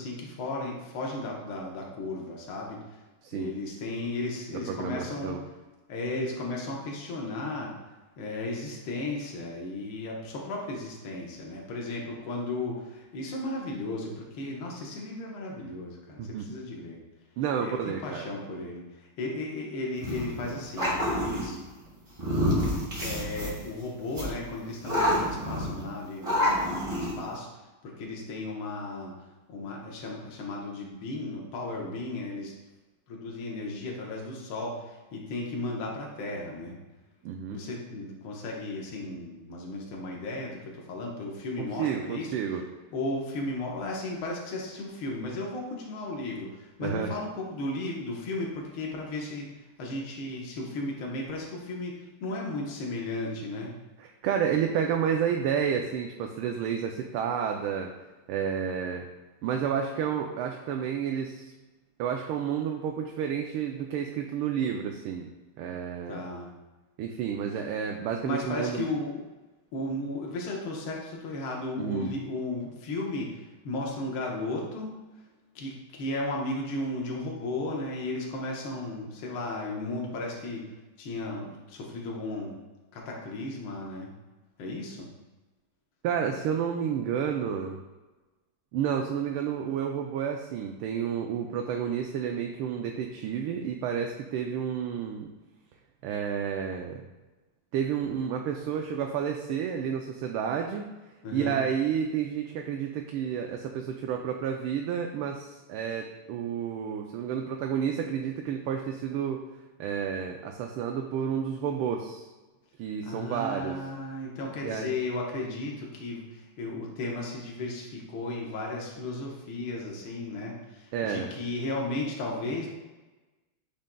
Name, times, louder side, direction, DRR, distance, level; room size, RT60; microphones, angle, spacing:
voice 1, 0.0-3.0 3.3-5.4 5.9-17.0 17.6-21.6 22.5-22.7 23.0-32.5 33.1-36.7 37.5-42.6 42.9-53.7 66.1-66.5 68.2-69.2 69.7-75.2 75.6-80.6 81.0-82.6 82.9-84.1 84.6-85.1 101.2-101.6 113.0-122.7, left 2 dB, 70° left, -2 dB, 1.8 m, -35 dB
voice 2, 4.5-5.4 16.2-16.4 17.4-18.3 37.2-37.6 41.6-42.6 46.8-47.1 54.2-57.9 58.3-59.0 59.4-61.5 62.0-65.3 65.6-66.2 67.0-68.9 71.8-72.1 86.0-87.8 88.7-95.3 96.0-97.0 97.7-100.9 101.3-109.4 109.8-112.3 112.8-113.8 114.6-114.9 120.9-121.3, right 8 dB, 80° right, 2 dB, 1.4 m, -30 dB
sound 1, 20.0-21.5 22.2-23.7 24.2-24.3 24.8-25.8 26.2-27.2, equal, 20° right, 1.5 m, -27 dB
8.8 x 5.2 x 2.2 m, 1.2 s
omnidirectional pair, 2.4 m